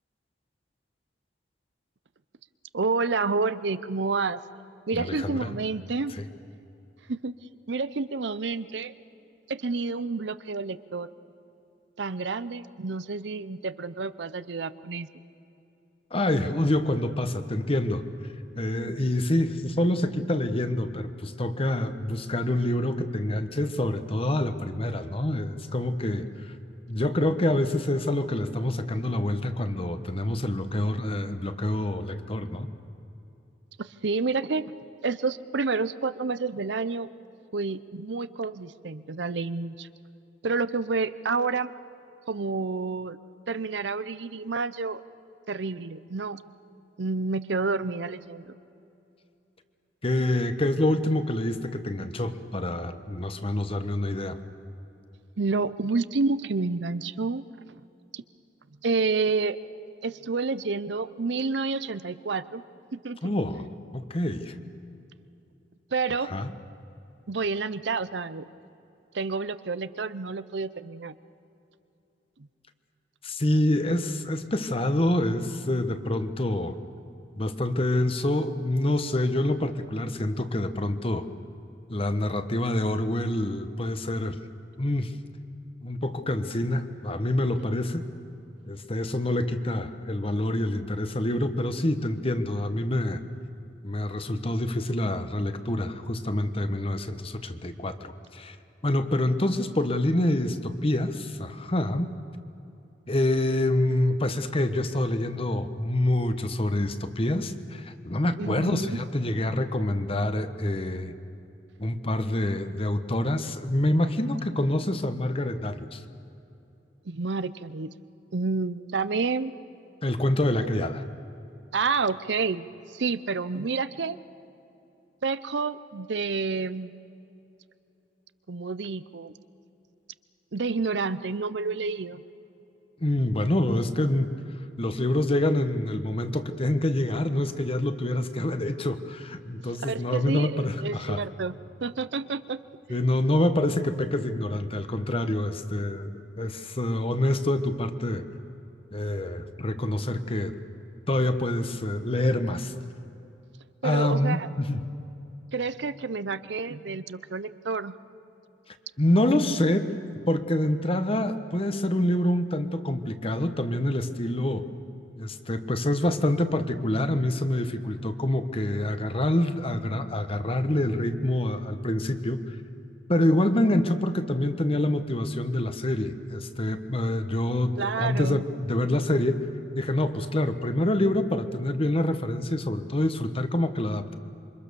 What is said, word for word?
Hola Jorge, ¿cómo vas? Mira que Alejandra, últimamente, sí. mira que últimamente he tenido un bloqueo lector tan grande, no sé si de pronto me puedas ayudar con eso. Ay, odio cuando pasa, te entiendo. Eh, y sí, solo se quita leyendo, pero pues toca buscar un libro que te enganche, sobre todo a la primera, ¿no? Es como que yo creo que a veces es a lo que le estamos sacando la vuelta cuando tenemos el bloqueo, eh, el bloqueo lector, ¿no? Sí, mira que estos primeros cuatro meses del año fui muy consistente, o sea, leí mucho. Pero lo que fue ahora, como terminar abril y mayo, terrible, no, mm, me quedo dormida leyendo. ¿Qué, qué es lo último que leíste que te enganchó para más o menos darme una idea? Lo último que me enganchó. Eh, estuve leyendo mil novecientos ochenta y cuatro, Oh, ok. pero Ajá. voy en la mitad, o sea, tengo bloqueo lector, no lo he podido terminar. Sí, es, es pesado, es eh, de pronto bastante denso. No sé, yo en lo particular siento que de pronto la narrativa de Orwell puede ser mm, un poco cansina, a mí me lo parece. Este, eso no le quita el valor y el interés al libro, pero sí, te entiendo, a mí me, me resultó difícil la relectura justamente de mil novecientos ochenta y cuatro. Bueno, pero entonces por la línea de distopías, ajá. Em, pues es que yo he estado leyendo mucho sobre distopías. No me acuerdo si Ujú. ya te llegué a recomendar eh, un par de, de autoras. Me imagino que conoces a Margaret Atwood, Margaret. Mm, dame. El cuento de la criada. Ah, ok. Sí, pero mira que peco de, ¿cómo digo? De ignorante, no me lo he leído. Mm, Bueno, es que los libros llegan en el momento que tienen que llegar, no es que ya lo tuvieras que haber hecho. Entonces, ¿Sabes no, a que mí no me sí? parece. Es Ajá. cierto. Sí, no, no me parece que peques de ignorante, al contrario, este, es eh, honesto de tu parte eh, reconocer que todavía puedes eh, leer más. Pero, o Am, sea, ¿crees que, que me saque del bloqueo lector? no lo sé, porque de entrada puede ser un libro un tanto complicado, también el estilo, este, pues es bastante particular, a mí se me dificultó como que agarrar, agra- agarrarle el ritmo a- al principio. Pero igual me enganchó porque también tenía la motivación de la serie. Este, eh, yo antes de, Claro. de ver la serie dije, no, pues claro, primero el libro para tener bien la referencia y sobre todo disfrutar como que la adapta.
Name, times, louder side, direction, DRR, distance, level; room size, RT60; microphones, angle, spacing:
voice 1, 2.7-4.4 4.9-6.2 7.1-7.3 7.7-8.9 9.5-11.1 12.0-15.1 33.8-34.7 35.0-37.1 37.5-39.9 40.4-41.7 42.3-43.2 43.5-45.0 45.5-46.4 47.0-48.5 55.4-57.8 58.1-58.2 58.8-59.6 60.0-62.6 62.9-63.4 65.9-66.3 67.3-68.5 69.1-71.1 108.4-109.0 117.1-117.9 118.3-119.5 120.6-120.9 121.7-122.7 122.9-124.2 125.2-126.9 128.5-129.3 130.5-132.2 139.8-142.6 142.9-143.0 153.8-154.5 155.5-158.0 177.8-178.4, right 4 dB, 75° right, 15 dB, 0.7 m, -29 dB
voice 2, 4.9-5.5 6.1-6.2 16.1-18.0 18.5-26.3 26.9-32.7 50.0-54.4 63.2-63.7 63.9-64.6 66.2-66.5 73.2-76.8 77.4-81.3 81.9-84.4 84.8-85.1 85.8-88.0 88.7-93.2 93.8-98.6 98.8-102.1 103.1-111.1 111.8-116.0 120.0-121.0 133.0-134.3 134.8-141.2 142.9-148.2 148.9-150.5 151.1-152.7 153.8-154.8 159.0-159.9 160.3-164.7 165.2-172.6 173.1-179.4 179.7-184.2, left 1 dB, 30° left, 10 dB, 1.2 m, -26 dB
27.5 x 24.5 x 7.0 m, 2.8 s
head